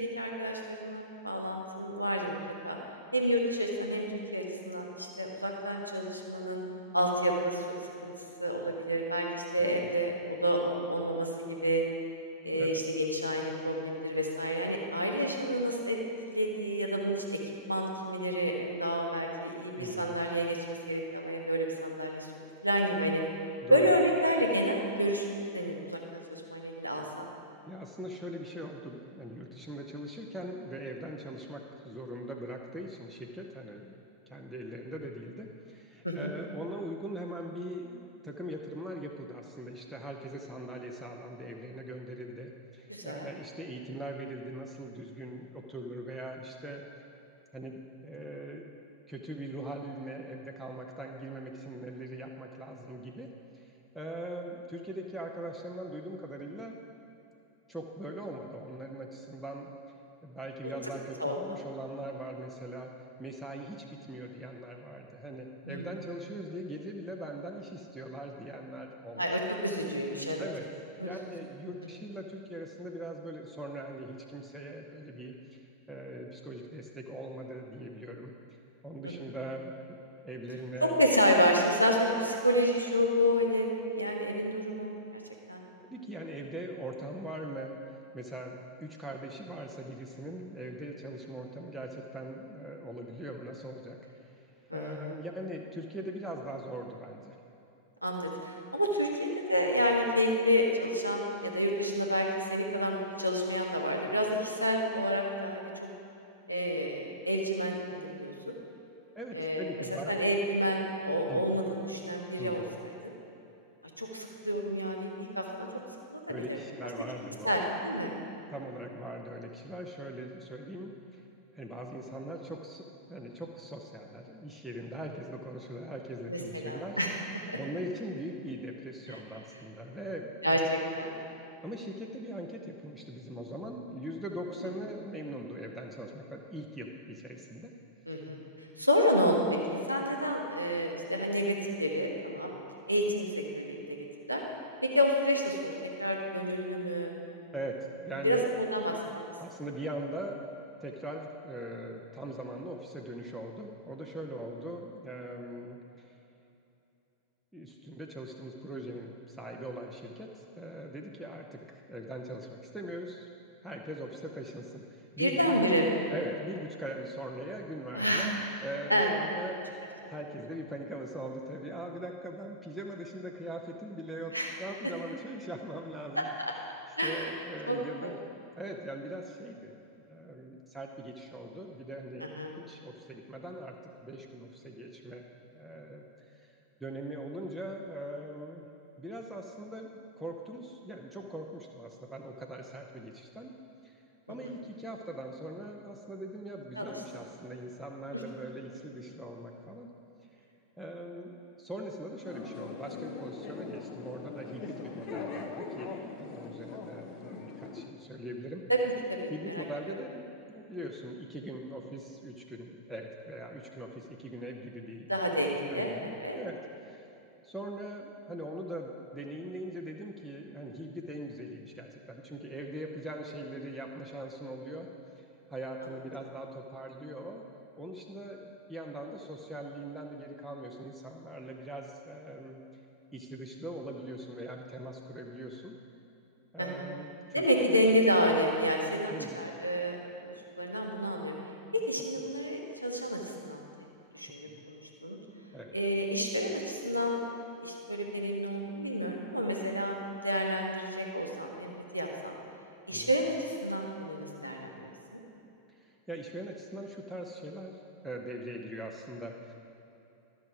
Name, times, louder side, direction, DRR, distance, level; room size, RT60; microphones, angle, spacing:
voice 1, 0.0-2.4 2.6-2.8 3.1-4.1 4.3-6.6 6.9-7.6 8.0-8.1 8.4-11.8 12.4-16.0 16.3-22.3 22.6-23.2 23.7-27.3 36.0-36.3 42.9-43.3 61.2-61.6 65.6-65.9 69.2-70.4 71.0-71.1 79.0-79.1 80.8-83.7 83.9-85.2 85.5-85.6 94.7-95.2 98.0-105.7 106.5-108.5 109.3-109.7 110.1-112.6 113.0-113.1 114.0-115.7 116.1-116.6 117.4-118.1 126.3-127.1 127.5-127.6 129.1-129.2 130.4-131.2 138.1-138.4 138.8-142.5 142.9-143.3 143.5-144.0 144.3-144.4 144.9-145.7 146.0-147.1 148.2-149.2 165.2-166.0 167.9-168.3 168.9-169.2 174.3-174.5 177.0-177.3 177.7-177.8 178.0-178.1 182.4-182.5 196.8-196.9 208.7-208.8 209.1-209.6 215.1-216.4 236.6-236.8 237.3-240.0 240.2-241.4 241.7-243.6 244.1-244.4 244.7-245.2 245.7-247.2 247.6-250.0 250.2-252.3 252.9-255.2, equal, 90° right, 1 dB, 1.0 m, -29 dB
voice 2, 9.6-9.9 12.5-12.8 19.8-20.2 23.6-23.9 27.7-34.0 34.3-46.8 47.5-48.7 49.1-53.7 53.9-56.8 57.7-59.7 60.2-62.9 63.2-69.3 70.4-70.7 71.0-75.6 75.9-78.4 78.8-81.0 85.9-87.8 88.1-94.0 94.2-94.4 94.7-97.4 109.2-110.2 111.3-111.4 112.4-112.7 116.3-117.6 118.5-121.2 121.5-127.0 127.5-130.6 131.6-137.7 138.1-138.2 147.5-147.8 148.0-148.5 149.4-150.4 150.8-156.1 157.5-163.3 163.6-165.7 166.1-168.3 168.6-176.3 177.0-178.2 178.6-179.7 180.1-182.3 182.6-185.2 185.5-186.0 186.3-188.7 189.0-189.9 190.2-193.5 193.8-193.9 194.3-199.9 200.8-208.6 209.3-215.4 215.7-216.6 216.8-217.1 217.4-224.9 225.5-227.4 227.8-232.6 233.1-235.7 236.5-237.8 239.1-239.4 244.4-244.6 245.5-245.7 252.9-253.1 255.8-257.8 258.0-259.5, right 1 dB, 5° right, -1 dB, 0.8 m, -41 dB
sound 1, 202.2-207.9, left 4 dB, 40° left, 0.8 m, -41 dB
12.0 x 6.3 x 4.8 m, 2.8 s
figure-of-eight pair, 90°, 0 cm